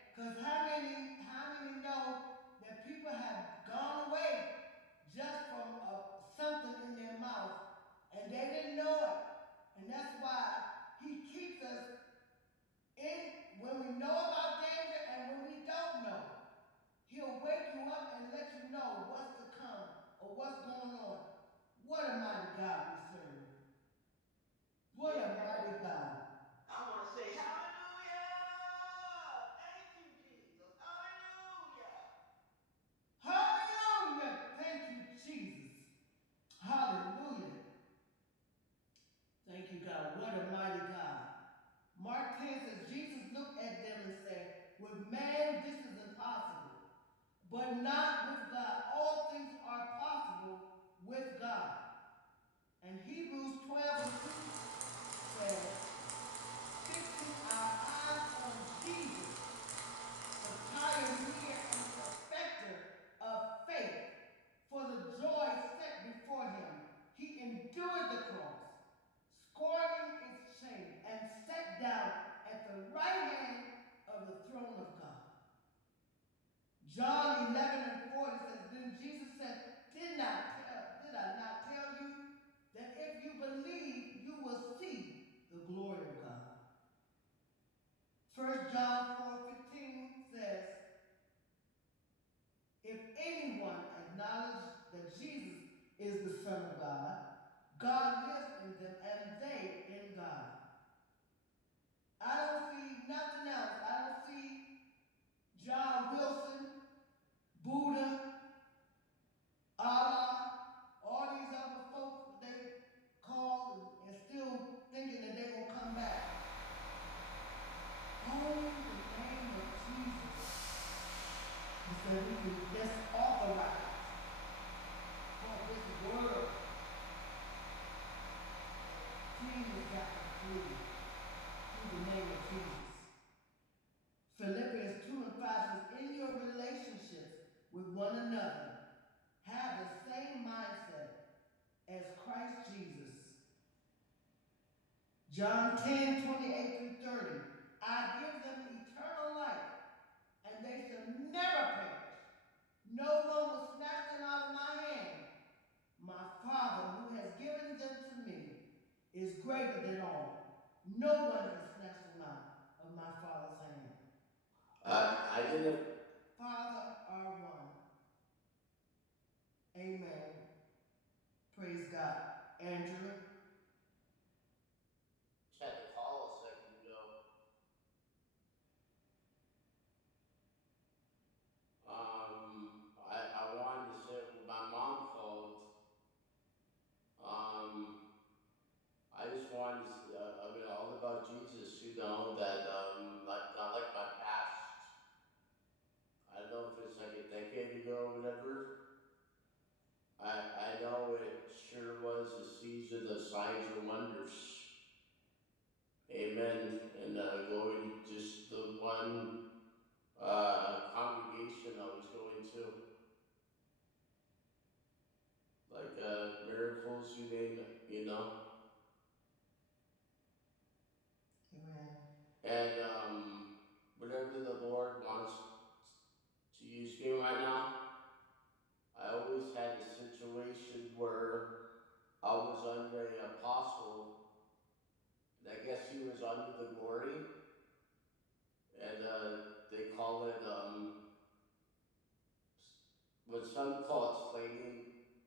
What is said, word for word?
Because how many, how many know that people have gone away just from uh, something in their mouth, and they didn't know it. And that's why he keeps us in when we know about danger and when we don't know. He'll wake you up and let you know what's to come or what's going on. What a mighty God we serve. What yeah. a mighty God. I want to say hallelujah. Thank you, Jesus. Hallelujah. Hallelujah. Thank you, Jesus. Hallelujah. Thank you, God. What a mighty God. Mark ten says, Jesus looked at them and said, with man this is impossible, but not with God. All things are possible with God. And Hebrews twelve and two says, fixing our eyes on Jesus, the pioneer and perfecter of faith, for the joy set before him, he endured the cross, scorning its shame, and sat down at the right hand of the throne of God. John eleven and forty says, then Jesus said, did not tell, did I not tell you that if you believe, you will see the glory of God? First John four fifteen says, if anyone acknowledges that Jesus is the Son of God, God lives in them and they in God. I don't see nothing else. I don't see John Wilson, Buddha, Allah, all these other folks they call and still thinking that they're going to come back. Only the name of Jesus is that we can just authorize for this world. Jesus got to free through the name of Jesus. Philippians two and five says, in your relationships with one another, have the same mindset as Christ Jesus. John ten, twenty-eight through thirty, I give them eternal life, and they shall never perish. No one will snatch them out of my hand. My Father, who has given them to me, is greater than all. No one can snatch them out of my Father's hand. Uh, I didn't. Father are one. Amen. Praise God. Andrew? Had to call a second ago. Um, I, I wanted to say when my mom called. Um, I just wanted to, uh, I mean, all about Jesus, you know, that, um, like, not like my past. I don't know if it's like a decade ago or whatever. I, I know it sure was a season of signs and wonders. Amen. And uh, going just the one uh, congregation I was going to. Like uh, miracles, you name it, you know. Amen. And um, whatever the Lord wants to use me right now, I always had a situation where I was under an apostle, and I guess he was under the glory, and uh, they call it, um, what some call it slaying,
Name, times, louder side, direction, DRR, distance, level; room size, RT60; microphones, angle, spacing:
voice 1, 0.1-2.1 2.6-4.4 5.0-6.0 6.3-7.5 8.1-9.1 9.7-10.6 11.0-11.8 13.0-16.3 17.1-19.9 20.2-21.2 21.8-23.5 24.9-26.2 33.2-35.7 36.6-37.5 39.5-41.2 42.0-44.5 44.8-46.7 47.4-50.6 51.0-51.7 52.8-54.5 55.2-55.7 56.9-59.3 60.4-62.8 63.2-63.4 63.7-63.9 64.7-66.8 67.2-68.6 69.5-72.1 72.4-73.6 74.1-75.2 76.8-79.5 79.9-82.2 82.7-85.1 85.5-86.4 88.3-90.7 92.8-95.6 96.0-97.1 97.8-100.5 102.2-104.6 105.5-106.7 107.5-108.2 109.8-110.5 111.0-112.6 113.2-114.6 114.9-116.2 118.2-120.6 121.8-123.9 125.4-126.5 128.8-128.9 129.3-130.8 131.7-133.0 134.4-137.2 137.7-138.7 139.4-141.1 141.9-143.1 145.3-147.4 147.8-149.6 150.4-152.1 152.8-155.2 156.0-158.5 159.1-160.3 160.8-162.4 162.8-163.9 164.8-165.6 166.4-167.7 169.7-170.4 171.6-172.2 172.6-173.2 221.5-222.0, equal, 35° left, -5 dB, 0.6 m, -42 dB
voice 2, 24.9-26.1 26.7-32.1, equal, 55° right, -13 dB, 1.0 m, -48 dB
sound 1, 53.9-62.2, right 4 dB, 70° right, 0.4 m, -46 dB
sound 2, 115.8-132.8, equal, 75° left, 0.9 m, -47 dB
voice 3, 164.8-165.8 175.6-177.0 181.8-185.5 187.2-187.9 189.1-194.9 196.3-198.7 200.2-204.6 206.1-209.3 210.2-212.7 215.7-218.3 222.4-223.4 224.0-225.4 226.5-227.7 228.9-231.4 232.2-234.0 235.4-237.2 238.7-239.4 239.7-240.9 242.6-242.7 243.3-244.8, equal, 35° right, -6 dB, 0.7 m, -43 dB
2.5 x 2.4 x 2.9 m, 1.3 s
head